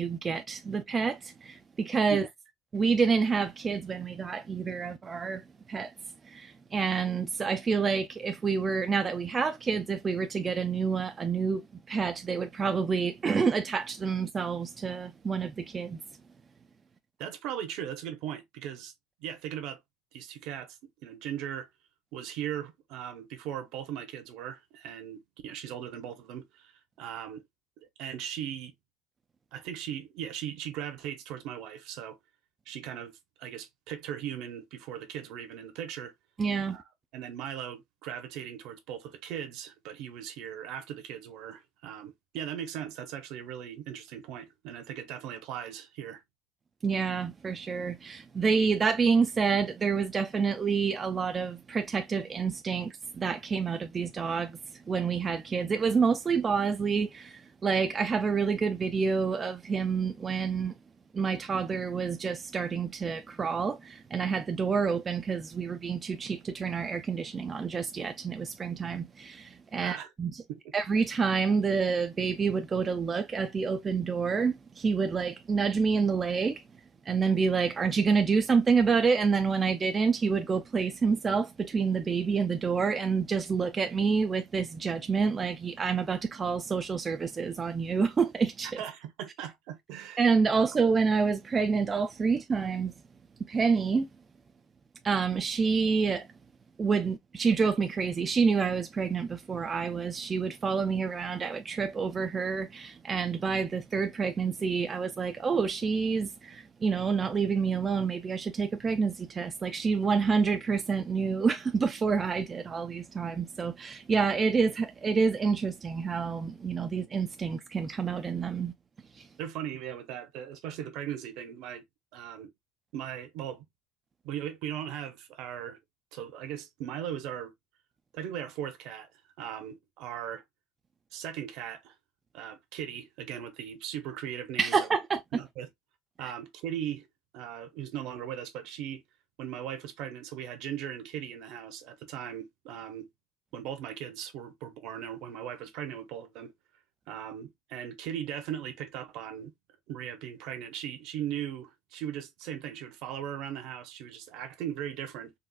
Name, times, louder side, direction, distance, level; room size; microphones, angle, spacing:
voice 1, 0.0-2.3 2.7-5.9 6.2-16.0 36.4-36.8 46.8-60.7 61.1-70.4 70.7-76.6 77.1-88.8 90.2-92.9 93.5-94.1 95.0-96.3 96.8-118.7 119.1-119.3 134.6-135.2, right 5 dB, 20° right, 0.3 m, -28 dB
voice 2, 17.2-18.9 19.2-19.8 20.1-21.7 22.1-26.7 27.0-27.4 27.8-28.7 29.5-32.2 32.7-36.1 36.7-36.8 37.1-46.2 69.8-70.1 70.5-70.7 88.6-90.3 119.4-121.8 122.1-122.5 122.9-123.7 124.2-125.8 126.1-127.5 128.1-129.1 129.4-130.4 131.1-131.9 132.3-134.9 135.3-135.7 136.2-137.1 137.3-139.0 139.4-143.1 143.5-146.5 147.1-149.5 149.9-155.3, right 10 dB, 60° right, 0.8 m, -38 dB
4.0 x 2.4 x 2.3 m
cardioid pair, 180°, 0 cm